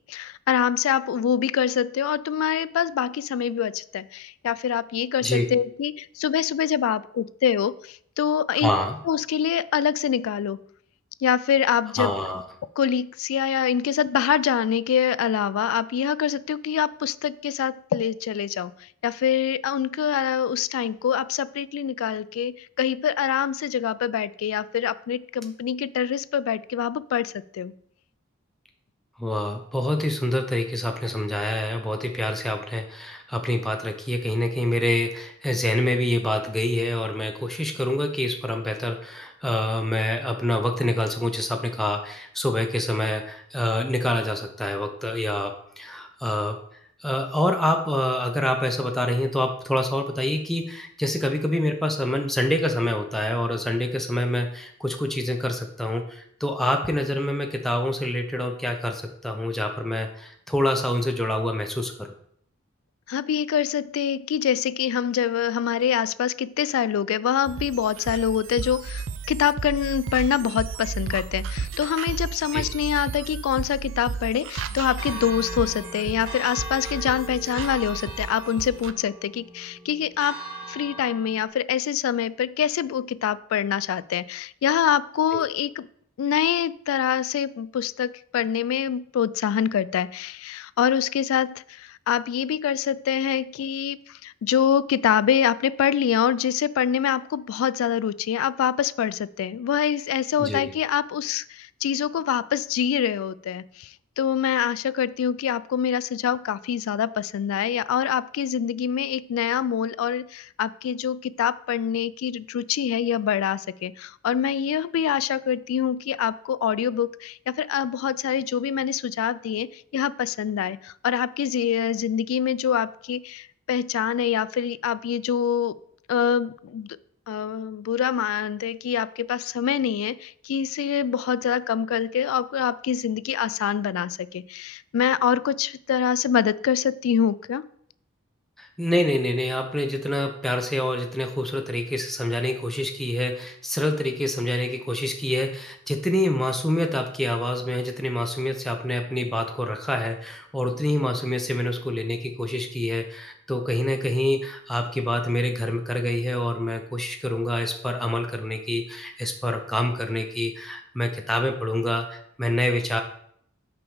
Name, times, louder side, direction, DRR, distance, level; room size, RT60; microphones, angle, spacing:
voice 1, 0.1-8.7 9.1-10.6 11.2-12.1 12.8-18.7 19.0-27.7 63.1-80.4 80.7-85.9 86.2-125.7 126.1-127.0 127.3-137.6, left 9 dB, 85° left, 18 dB, 0.3 m, -25 dB
voice 2, 8.5-9.0 12.0-12.4 29.2-46.6 47.0-62.1 72.5-72.6 85.3-85.4 100.4-100.7 138.6-163.0, left 1 dB, ahead, 3 dB, 0.6 m, -26 dB
sound 1, 67.5-78.9, right 5 dB, 65° right, 0.4 m, -34 dB
Church bell, 75.0-81.5, right 1 dB, 45° right, 2.0 m, -38 dB
6.1 x 5.2 x 4.8 m, 0.67 s
head